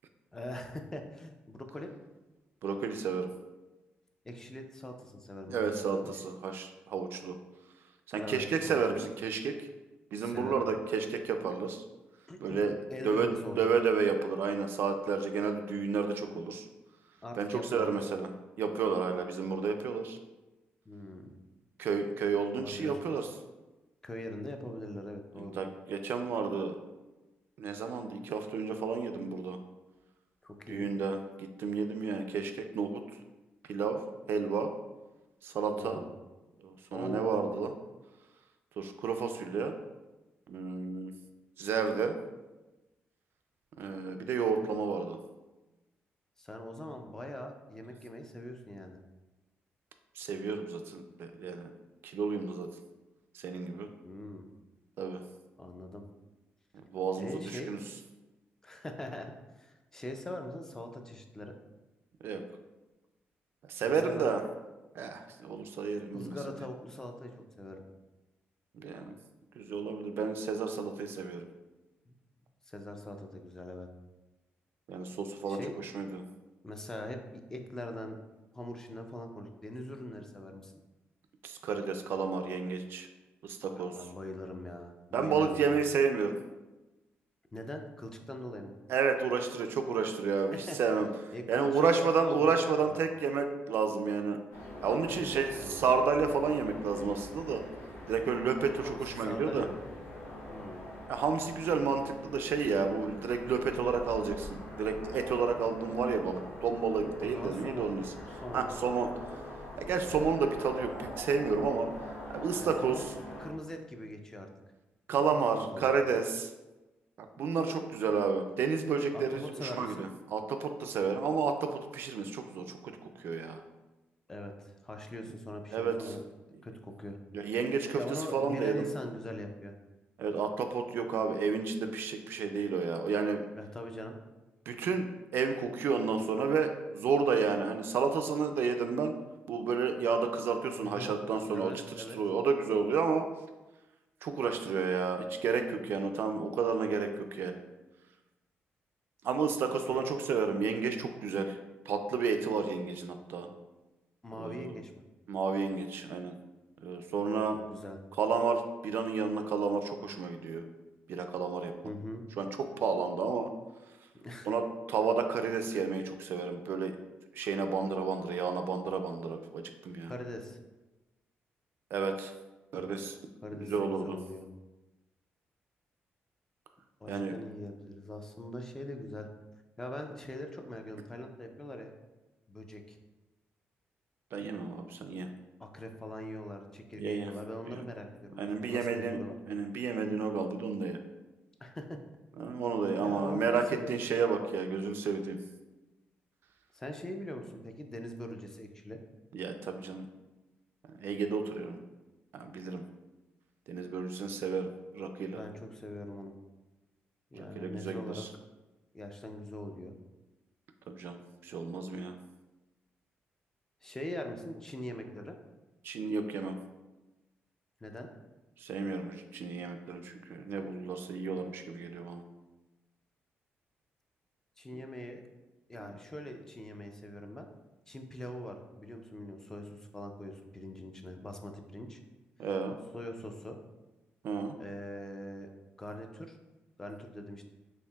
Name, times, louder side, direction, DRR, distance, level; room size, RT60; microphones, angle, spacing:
voice 1, 0.3-1.9 4.2-6.1 8.2-9.1 10.2-10.6 12.3-12.6 12.9-13.6 17.2-18.0 20.9-21.3 22.6-23.0 24.0-25.6 30.4-30.9 35.8-36.1 36.9-37.5 46.4-49.0 54.0-54.5 55.6-56.0 57.2-57.7 58.6-61.5 63.8-64.3 66.1-67.3 67.6-67.8 72.1-72.2 72.6-73.9 75.5-75.8 76.6-78.2 78.5-80.7 83.8-85.8 87.5-88.7 90.5-90.8 91.3-93.0 94.9-95.9 98.8-99.8 100.4-100.9 107.2-107.9 108.4-108.7 112.6-113.1 113.4-114.5 115.5-115.9 119.1-120.1 124.3-126.3 126.6-127.2 128.0-129.7 133.5-134.2 140.8-141.2 141.5-142.2 149.9-150.1 154.2-154.9 157.3-158.0 161.8-162.2 164.2-164.5 170.1-170.6 173.4-174.4 177.0-179.3 179.8-181.9 182.5-183.0 185.6-189.4 191.6-192.0 193.0-193.9 196.7-199.0 205.3-206.3 207.3-208.3 208.9-209.9 213.8-215.4 217.8-218.1 224.6-225.2 225.7-227.5 227.9-232.0 232.9-233.6 234.6-235.5 235.8-236.4 236.8-237.5, left 1 dB, 15° left, 4 dB, 0.3 m, -42 dB
voice 2, 2.6-3.3 5.5-7.3 8.1-9.7 10.1-11.8 12.4-12.7 13.0-13.3 13.6-16.7 17.3-18.3 18.6-20.2 21.8-23.3 25.4-26.8 27.6-29.6 30.7-33.0 33.7-34.0 34.3-34.7 35.4-36.0 36.6-37.7 38.8-39.7 40.5-41.1 41.6-42.2 43.8-45.2 50.2-51.7 52.0-52.7 53.3-53.9 55.0-55.2 56.9-57.8 62.2-62.4 63.7-64.4 65.0-66.4 68.7-69.1 69.6-71.5 74.9-76.2 81.4-83.1 83.4-83.9 85.1-86.3 88.9-91.1 91.5-94.4 94.8-97.6 98.1-99.7 101.1-108.0 108.5-109.1 109.8-111.9 112.3-113.0 115.1-116.5 117.4-122.9 123.2-123.6 125.7-126.2 127.3-128.0 128.3-128.9 130.2-133.5 134.7-135.1 135.3-139.1 139.5-141.7 142.0-143.2 144.2-147.6 149.2-151.6 151.9-153.5 154.4-154.8 155.3-156.4 156.8-157.6 158.2-160.6 161.1-161.7 162.4-163.5 164.4-166.9 167.3-170.1 171.9-172.3 172.7-173.2 173.5-174.2 177.1-177.4 184.3-185.3 187.0-187.3 187.7-187.8 188.4-189.2 189.5-191.0 192.4-195.4 199.3-200.1 201.0-201.8 202.3-202.8 203.7-205.4 207.3-208.3 210.9-211.2 211.4-212.1 215.8-216.6 218.6-222.2 225.8-225.9 232.4-232.8 234.2-234.6, right 5 dB, 65° right, 7 dB, 0.3 m, -31 dB
sound 1, 94.5-113.5, left 1 dB, 80° left, 0.9 m, -44 dB
4.4 x 3.2 x 2.3 m, 1.1 s
wide cardioid pair, 170°, 4 cm